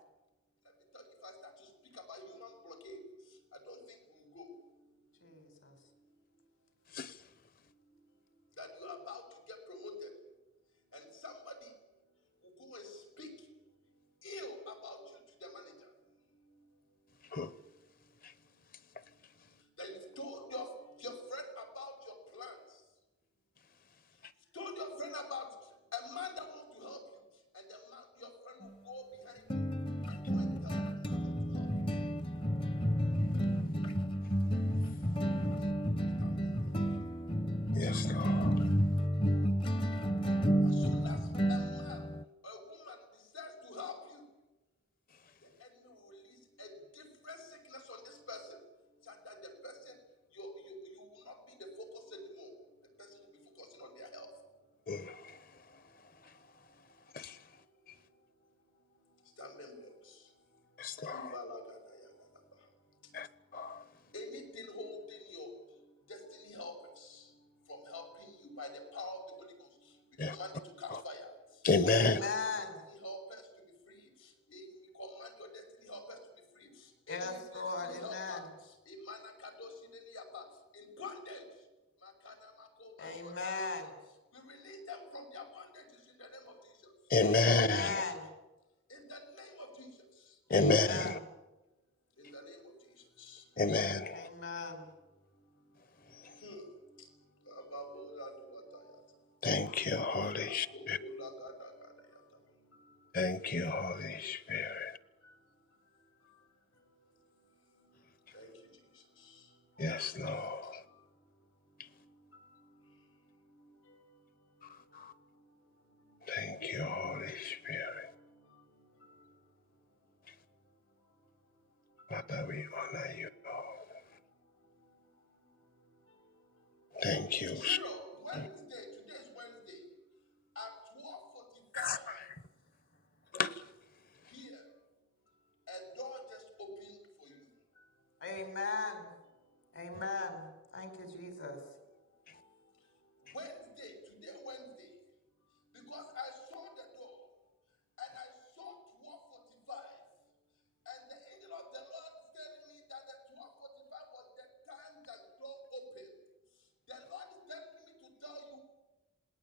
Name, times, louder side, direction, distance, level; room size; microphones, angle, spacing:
voice 1, 0.9-1.3 1.9-3.0 3.7-3.8 4.3-4.5 8.6-9.2 9.5-10.1 10.9-11.6 12.6-13.3 14.2-15.0 15.4-15.7 19.8-20.7 21.0-22.5 24.5-25.5 25.9-27.0 27.5-29.4 30.1-30.8 31.1-31.2 31.5-31.7 36.2-36.3 36.6-36.7 40.6-42.0 42.4-43.0 43.3-44.2 45.6-46.1 46.6-47.4 47.7-48.4 49.1-49.4 49.6-49.9 50.3-52.5 53.0-53.1 53.6-54.3 59.4-59.9 61.1-62.0 64.1-65.5 66.1-67.2 67.7-68.3 68.6-69.5 70.2-71.3 72.0-73.4 73.9-74.0 74.5-74.6 74.9-76.2 76.6-76.7 77.1-78.5 78.9-80.4 80.7-81.4 82.0-83.7 84.3-85.8 86.2-86.5 88.9-89.9 92.2-92.7 93.2-93.4 96.4-96.6 97.5-98.8 100.4-101.9 108.3-108.5 109.2-109.3 109.8-109.9 127.5-129.8 130.6-131.4 131.7-132.1 134.3-134.6 135.7-137.3 143.3-143.9 144.2-144.9 145.9-147.1 148.0-148.3 148.6-148.7 149.0-149.2 149.7-149.9 150.9-152.1 152.3-152.5 152.9-153.0 153.3-153.5 153.9-154.2 154.7-156.1 156.9-157.6 158.2-158.6, left 2 dB, 90° left, 6.2 m, -47 dB
voice 2, 5.2-5.7 71.8-72.7 77.1-78.4 83.0-83.9 87.2-88.3 90.5-91.2 94.1-94.9 138.2-139.1 139.7-141.6, left 3 dB, 70° left, 5.0 m, -39 dB
sound 1, 28.6-28.7 29.5-42.2, equal, 25° left, 0.7 m, -31 dB
voice 3, 37.7-38.6 54.9-55.2 57.1-57.4 60.8-61.2 63.1-63.3 63.5-63.8 70.2-70.3 71.6-72.2 87.1-88.0 90.5-91.2 93.6-94.3 99.4-101.0 103.1-105.0 109.8-110.8 114.9-115.1 116.3-118.1 122.1-124.0 126.9-127.8 131.8-132.0 133.3-133.6, left 3 dB, 45° left, 1.0 m, -32 dB
27.0 x 19.0 x 8.8 m
head